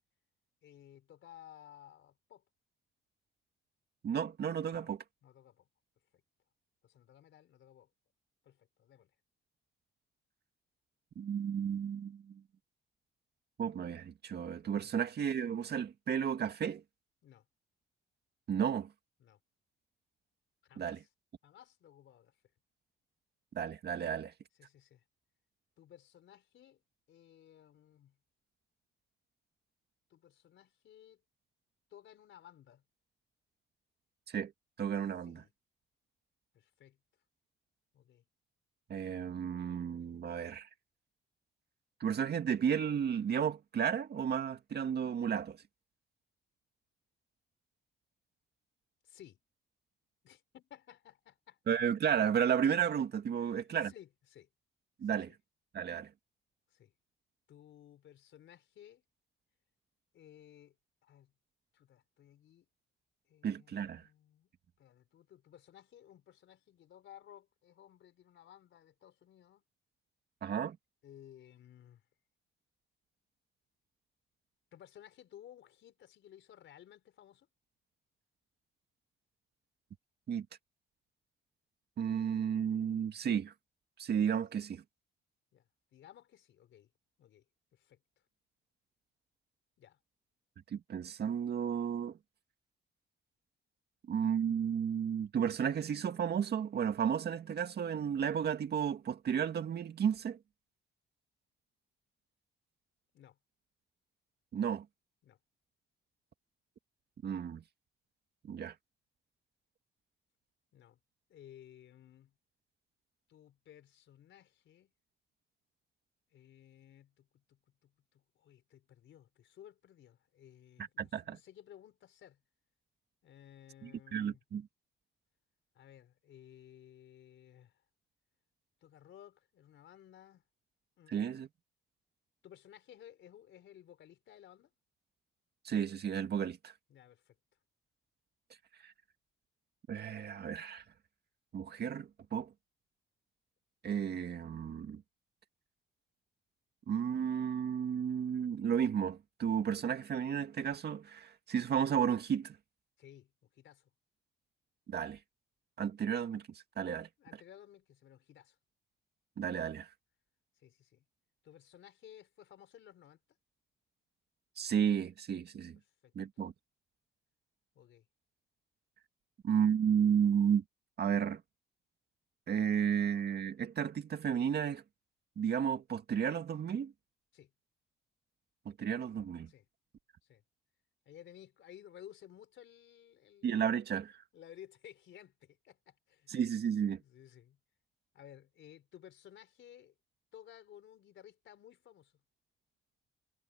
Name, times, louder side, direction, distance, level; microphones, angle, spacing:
voice 1, 0.6-2.4 4.7-4.9 5.2-5.7 6.8-7.9 8.4-9.1 14.8-15.0 17.2-17.4 19.2-19.4 20.6-21.1 21.4-22.4 24.6-25.0 25.8-26.8 27.1-28.2 30.1-31.2 31.9-32.8 35.2-35.5 36.5-37.0 37.9-38.2 49.0-49.4 50.2-51.6 53.4-54.5 55.1-55.3 56.7-56.9 57.5-59.0 60.1-60.7 61.0-61.3 61.7-62.7 63.3-64.5 64.8-69.6 71.0-72.0 74.7-77.5 85.5-86.9 87.2-87.4 87.7-88.0 89.8-90.0 103.1-103.4 105.2-105.4 110.7-111.0 111.3-112.3 113.3-114.9 116.3-122.4 123.2-124.4 125.7-127.8 128.8-130.4 131.0-131.2 132.4-134.7 136.9-137.4 153.0-153.9 157.2-158.6 160.6-161.0 161.4-163.2 166.0-166.1 167.7-168.0 177.3-177.5 179.5-179.7 180.2-180.4 181.1-183.7 184.3-186.3 187.0-187.6 188.1-189.9 190.3-192.1, left 11 dB, 75° left, 4.6 m, -57 dB
voice 2, 4.0-5.0 11.2-12.4 13.6-16.8 18.5-18.9 20.8-21.0 23.5-24.3 34.3-34.5 34.8-35.4 38.9-40.7 42.0-45.6 51.7-53.9 55.0-55.3 55.7-56.1 63.4-64.0 70.4-70.8 80.3-80.5 82.0-83.5 84.0-84.8 90.7-92.2 94.1-100.4 104.5-104.9 107.2-107.6 108.5-108.7 121.0-121.4 123.8-124.7 131.1-131.5 135.6-136.7 138.8-138.9 139.9-140.8 141.5-142.5 143.8-145.0 146.9-152.6 154.9-155.2 155.8-156.4 156.8-157.1 159.4-159.9 164.6-165.8 166.2-166.5 169.4-170.6 171.0-171.4 172.5-174.8 175.4-176.9 178.7-179.5 183.4-184.2 186.3-187.0, right 8 dB, 55° right, 2.1 m, -33 dB
cardioid pair, 90°, 20 cm